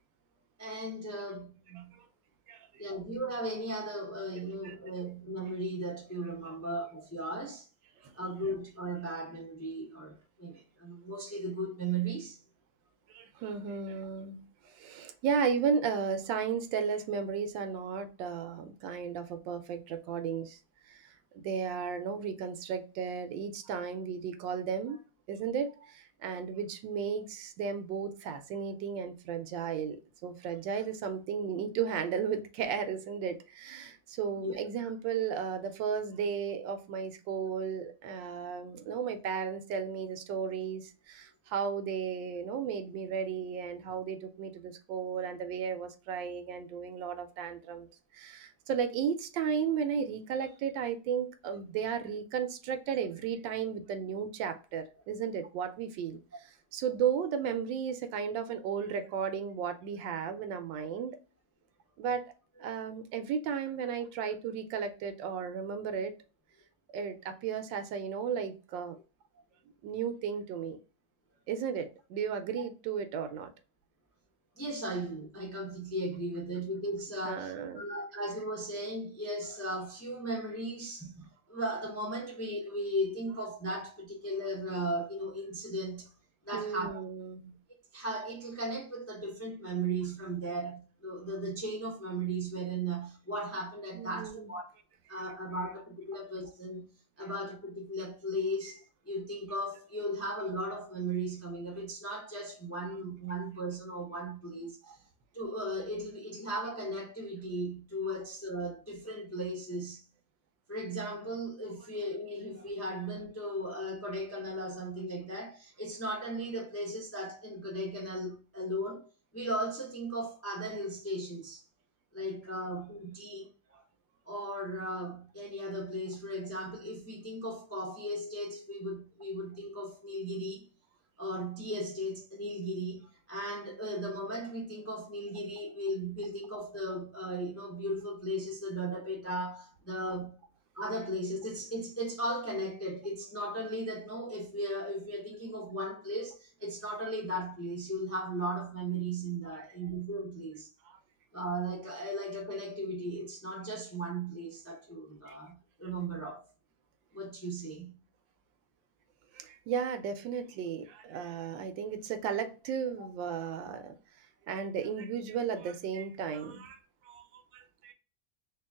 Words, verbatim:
And uh, yeah, do you have any other uh, you know uh, memory that you remember of yours, a good or a bad memory, or you know, um, mostly the good memories? Hmm. Yeah, even uh, science tell us memories are not uh, kind of a perfect recordings. They are no reconstructed each time we recall them, isn't it? And which makes them both fascinating and fragile. So fragile is something we need to handle with care, isn't it? So Yeah. example, uh, the first day of my school, um, no, my parents tell me the stories, how they you know made me ready and how they took me to the school and the way I was crying and doing a lot of tantrums. So like each time when I recollect it, I think um, they are reconstructed every time with a new chapter, isn't it? What we feel. So though the memory is a kind of an old recording, what we have in our mind, but um, every time when I try to recollect it or remember it, it appears as a you know like a new thing to me, isn't it? Do you agree to it or not? Yes, I do. I completely agree with it because, uh, Uh, uh, as you were saying, yes, uh, few memories. Well, the moment we, we think of that particular uh, you know incident that happened, hmm. it ha- it will connect with the different memories from there. The, the, the chain of memories wherein uh, what happened at that Hmm. spot, uh, about a particular person, about a particular place. You think of, you'll have a lot of memories coming up. It's not just one one person or one place. To uh, it'll it'll have a connectivity towards uh, different places. For example, if we, if we had been to uh, Kodaikanal or something like that, it's not only the places that in Kodaikanal alone. We'll also think of other hill stations like uh, Ooty or uh, any other place. For example, if we think of coffee estates, we would we would think of Nilgiri, or tea estates, Nilgiri. And uh, the moment we think of Nilgiri, we'll we'll think of the uh, you know beautiful places, the Dodapeta, the other places. It's it's it's all connected. It's not only that, no, if we are if we are thinking of one place, it's not only that place. You'll have a lot of memories in the in different place, uh, like a, like a connectivity. It's not just one place that you'll uh, remember of. What you say? Yeah, definitely. Uh, I think it's a collective uh, and individual at the same time.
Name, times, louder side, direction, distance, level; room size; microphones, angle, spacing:
voice 1, 0.6-2.0 2.8-7.7 8.1-12.4 34.4-34.6 74.6-86.1 86.4-87.0 87.9-94.6 95.1-96.9 97.2-104.8 105.3-110.0 110.7-119.1 119.3-121.6 122.1-123.5 124.3-130.6 131.2-140.4 140.7-150.7 151.3-156.5 157.1-158.0, right 1 dB, 20° left, 0.3 m, -37 dB
voice 2, 13.1-20.6 20.9-25.0 25.3-47.9 48.1-61.2 62.0-62.2 62.6-66.1 66.9-69.0 69.8-70.8 71.5-73.5 77.3-77.8 86.5-87.5 93.9-94.5 104.9-105.0 149.5-149.6 155.3-155.4 159.3-164.0 164.5-166.8 167.0-167.9, right 7 dB, 85° right, 1.3 m, -34 dB
3.1 x 2.9 x 3.5 m
omnidirectional pair, 2.0 m